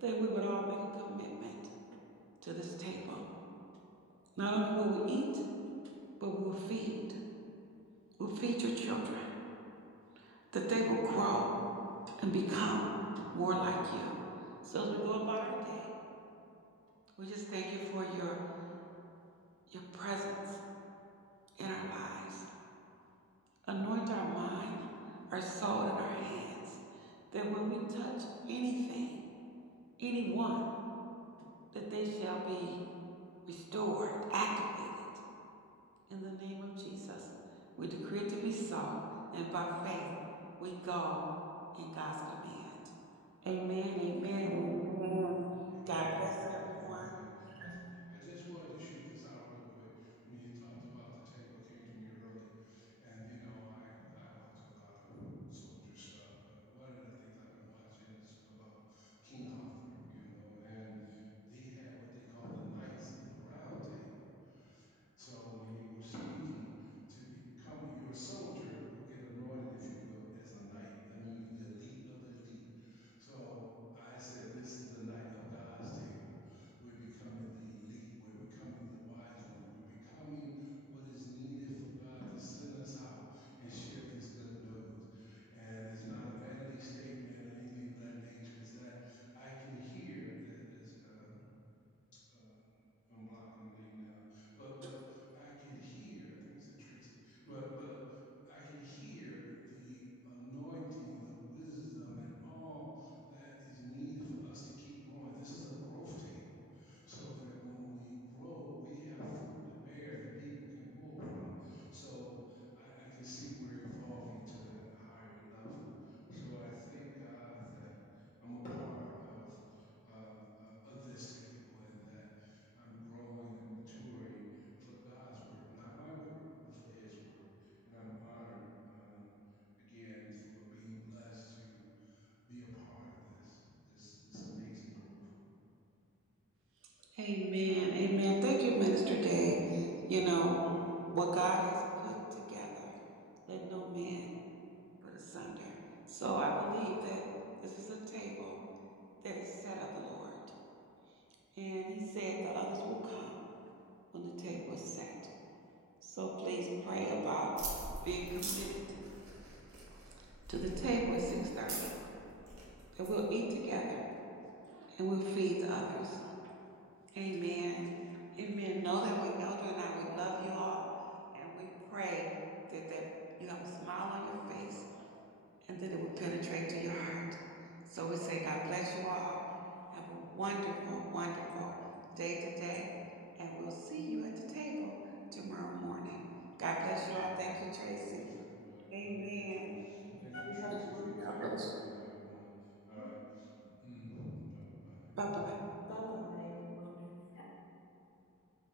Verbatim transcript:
that we would all make a commitment to this table. Not only will we eat, but we will feed. We'll feed your children, that they will grow and become more like you. So as we go about our day, we just thank you for your, your presence in our lives. Anoint our mind, our soul, and our hands, that when we touch anything, anyone, that they shall be restored, activated. In the name of Jesus, we decree it to be so, and by faith, we go in God's command. Amen, amen, amen. God bless everyone. I just wanted to shoot this out real quick. When you talked about the table, it came to me early. And, you know, I, I watch a lot of soldier stuff, but one of the things I've been watching is about King Arthur, you know, and they had what they call the Knights of the Round Table. So when you were speaking, to become, you're a soldier who get anointed, if you will, as a knight. That means you're the elite of the elite. So I said, this is the night of God's table. We're becoming the elite. We're becoming the wise ones. We're becoming what is needed for God to send us out and share his good news. And it's not a vanity statement or anything of that nature. It's that I can hear, as um, uh, I'm blocking the name now, but but I could hear, I think it said Tracy, but but I could hear the anointing, the wisdom, and all that is needed for us to keep growing. This is a growth table, so that when we grow, we have fruit to bear that people can pull from. So I, I can see we're evolving to that higher level. So I thank God that I'm a part of um, uh, of this table, and that I'm growing and maturing for God's work, not my work, but for his work. And I'm honored um, again for being blessed to be a part of this, this, this amazing growth. Amen, amen. Thank you, Minister Dave. You know, what God has put together, let no man put asunder. So I believe that this is a table that is set of the Lord. And he said the others will come when the table is set. So please pray about being committed to the table at six thirty. And we'll eat together and we'll feed the others. Amen. Amen. Know that we, Elder and I, we love you all. And we pray that, that you have a smile on your face and that it will penetrate to your heart. So we say God bless you all. Have a wonderful, wonderful day today. And we'll see you at the table tomorrow morning. God bless you all. Thank you, Tracy. Amen. God bless you. Bye-bye. Bye-bye.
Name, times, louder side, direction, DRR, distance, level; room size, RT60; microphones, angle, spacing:
voice 1, 0.0-1.5 1.9-2.0 2.4-3.2 4.4-5.4 6.2-7.2 8.2-9.3 10.2-11.4 12.1-15.9 17.2-18.6 19.7-20.6 21.6-22.5 23.7-29.2 30.0-30.6 31.7-32.8 33.5-35.0 36.1-37.3 37.8-39.0 39.3-40.1 40.6-41.2 41.7-42.8 43.4-45.6 45.9-47.2 47.5-47.8 94.8-94.9 137.1-140.6 141.1-142.9 143.5-144.3 145.0-145.7 146.1-147.2 147.6-148.6 149.2-150.4 151.6-153.3 154.1-155.1 156.0-157.5 158.0-159.0 160.5-161.9 162.9-164.0 164.4-166.4 167.1-167.9 168.3-170.9 171.3-172.2 172.7-173.0 173.4-175.1 175.6-177.2 177.9-179.4 179.9-181.7 182.2-182.9 183.4-185.0 185.3-186.2 186.6-188.3 188.9-189.7 190.7-190.8 191.2-191.7 193.0-193.1 195.2-195.6, right 2 dB, 60° right, 0 dB, 0.4 m, -37 dB
voice 2, 46.5-61.2 61.5-64.2 64.5-64.9 65.2-91.4 92.3-92.5 93.1-97.9 98.4-117.9 118.4-124.4 124.8-126.4 126.6-127.4 127.8-128.6 128.9-129.3 129.8-131.8 132.5-133.6 133.8-135.3 187.2-187.4 188.0-189.6 190.2-192.5 192.9-193.5 193.8-195.2, equal, 35° left, -11 dB, 1.3 m, -50 dB
sound 1, 157.6-163.2, right 2 dB, 80° right, 0.8 m, -45 dB
voice 3, 190.3-191.2 195.9-197.1 197.4-197.5, left 1 dB, 65° left, -5 dB, 0.9 m, -43 dB
3.4 x 2.7 x 4.5 m, 2.8 s
head